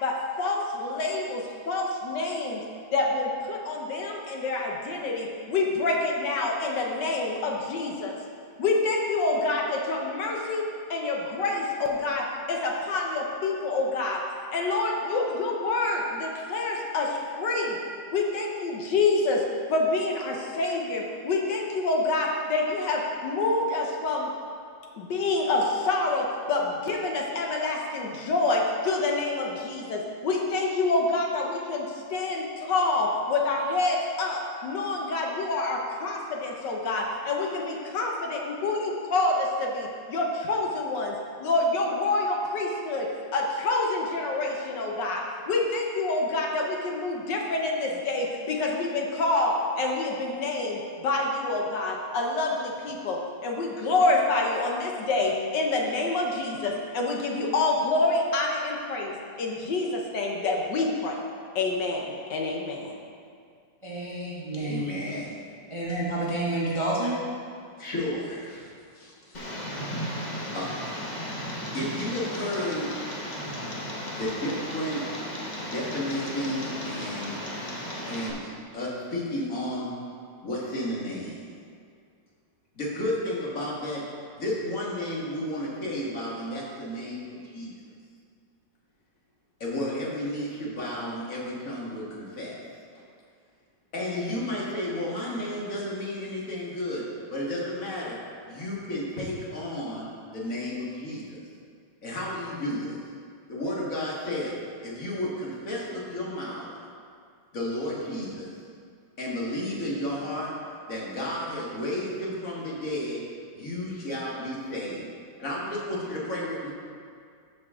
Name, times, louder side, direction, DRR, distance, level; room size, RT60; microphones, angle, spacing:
voice 1, 0.0-2.6 2.9-8.1 8.6-14.2 14.5-17.8 18.1-19.4 19.7-24.3 25.0-61.2 61.5-63.0, left 3 dB, 75° left, 0 dB, 1.5 m, -27 dB
voice 2, 63.8-64.9 65.7-67.2, right 1 dB, 25° right, -5 dB, 0.6 m, -29 dB
voice 3, 64.6-65.4 67.8-69.5 70.5-70.7 71.7-72.9 74.2-75.2 75.7-77.3 78.1-78.5 78.7-79.9 80.4-81.5 82.7-84.1 84.3-87.7 89.6-92.5 93.9-97.0 97.3-98.2 98.5-101.4 102.0-103.0 103.5-104.6 104.8-106.7 107.5-108.5 109.2-110.5 110.9-113.2 113.5-115.1 115.4-116.7, left 1 dB, 50° left, -5 dB, 2.0 m, -32 dB
Tick, 69.3-78.3, equal, 30° left, 1.1 m, -35 dB
13.5 x 4.9 x 3.6 m, 2.3 s
omnidirectional pair, 2.0 m